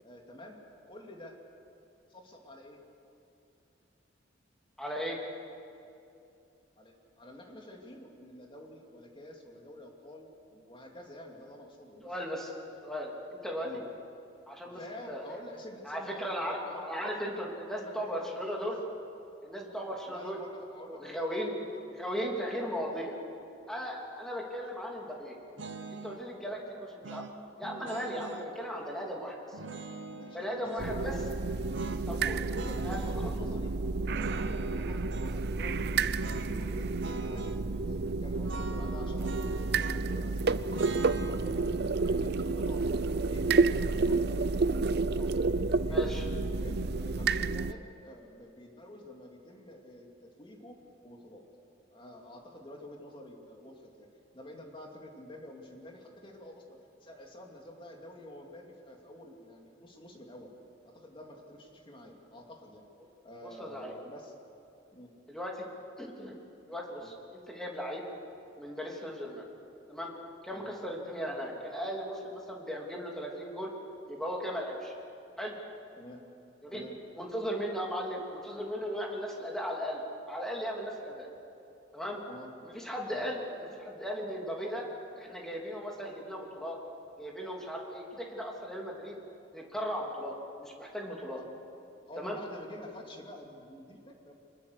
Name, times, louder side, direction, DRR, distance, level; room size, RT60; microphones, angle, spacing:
voice 1, 0.0-0.6 0.9-1.4 2.1-2.8 6.8-12.1 13.6-13.8 14.7-17.1 17.8-18.7 20.1-22.4 22.6-22.9 24.6-24.7 30.1-31.2 31.7-31.8 32.1-33.7 34.2-35.9 36.3-41.0 41.4-51.5 51.9-54.1 54.3-60.5 60.8-62.8 63.2-64.3 64.9-65.1 67.0-67.1 70.5-70.8 76.0-76.2 76.7-77.0 82.3-82.5 83.1-83.3 91.4-91.5 92.0-94.3, left 1 dB, 30° left, 1 dB, 2.7 m, -49 dB
voice 2, 4.8-5.2 12.0-12.5 12.8-13.7 14.5-14.8 15.1-15.3 15.8-18.8 19.4-20.4 20.8-21.5 21.9-23.2 23.7-25.4 25.9-27.2 27.6-29.5 30.3-31.1 32.1-32.4 32.8-33.0 33.2-33.3 45.8-46.2 63.4-63.9 65.3-65.7 66.0-66.4 66.7-68.1 68.6-69.4 69.9-70.1 70.4-73.7 74.1-74.9 75.4-75.6 76.6-76.8 77.1-81.3 81.9-82.2 82.6-84.9 85.2-86.8 87.2-89.2 89.5-91.4 92.2-92.4, equal, 5° left, -2 dB, 3.1 m, -37 dB
sound 1, 25.6-26.2 27.0-28.5 29.5-30.9 31.7-33.2 34.0-35.4 36.2-36.5 36.8-37.6 38.4-40.2 40.7-43.8, right 4 dB, 75° right, 1.1 m, -44 dB
sound 2, 30.8-47.7, right 3 dB, 60° right, 0.6 m, -30 dB
24.5 x 20.5 x 6.7 m, 2.7 s
head